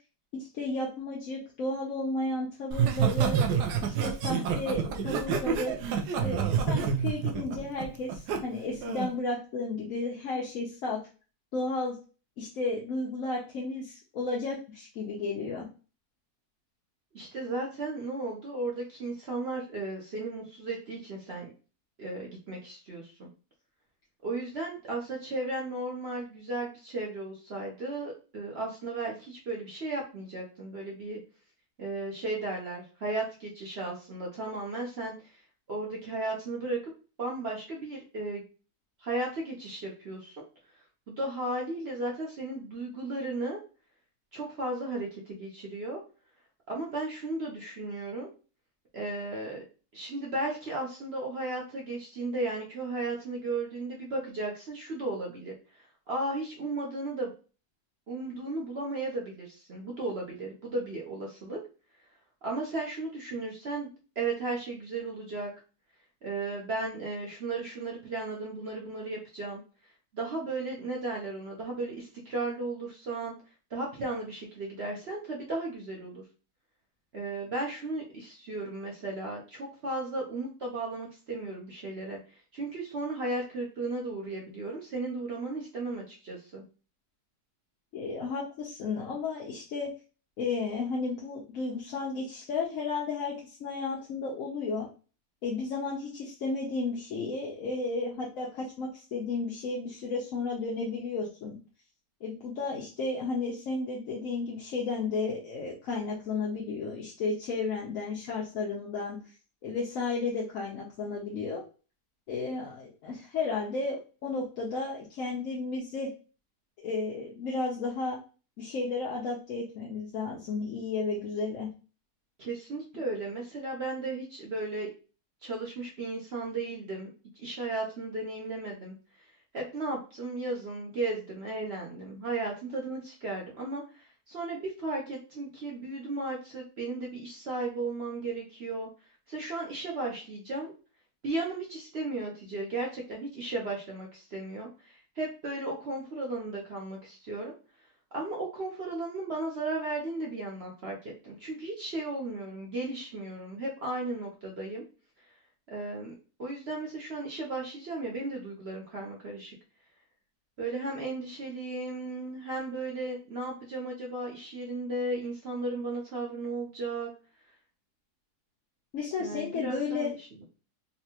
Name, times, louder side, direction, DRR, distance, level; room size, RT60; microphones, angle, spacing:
voice 1, 0.3-3.4 3.8-5.8 6.2-11.0 11.5-11.9 12.4-15.7 87.9-89.9 90.4-94.9 95.4-101.6 102.2-109.2 109.6-111.6 112.3-116.1 116.8-118.2 118.6-121.7 168.9-170.1, left 3 dB, 65° left, -3 dB, 1.0 m, -33 dB
Laughter, 2.7-8.4 8.8-9.1, right 7 dB, 90° right, 1.2 m, -28 dB
voice 2, 17.1-21.5 22.0-23.3 24.2-31.2 31.8-35.4 35.7-36.8 37.2-38.4 39.0-40.4 41.1-43.6 44.3-46.0 46.7-48.3 48.9-49.6 49.9-57.3 58.1-61.6 62.4-63.9 64.2-65.5 66.2-69.6 70.1-73.3 73.7-76.2 77.1-82.2 82.5-86.6 122.4-124.9 125.4-127.1 127.4-128.9 129.5-138.9 139.3-140.7 141.2-147.5 148.1-154.8 155.7-156.1 156.4-159.6 160.6-167.1 169.2-170.1, right 2 dB, 55° right, -2 dB, 0.8 m, -35 dB
4.1 x 2.3 x 2.8 m, 0.35 s
omnidirectional pair, 1.7 m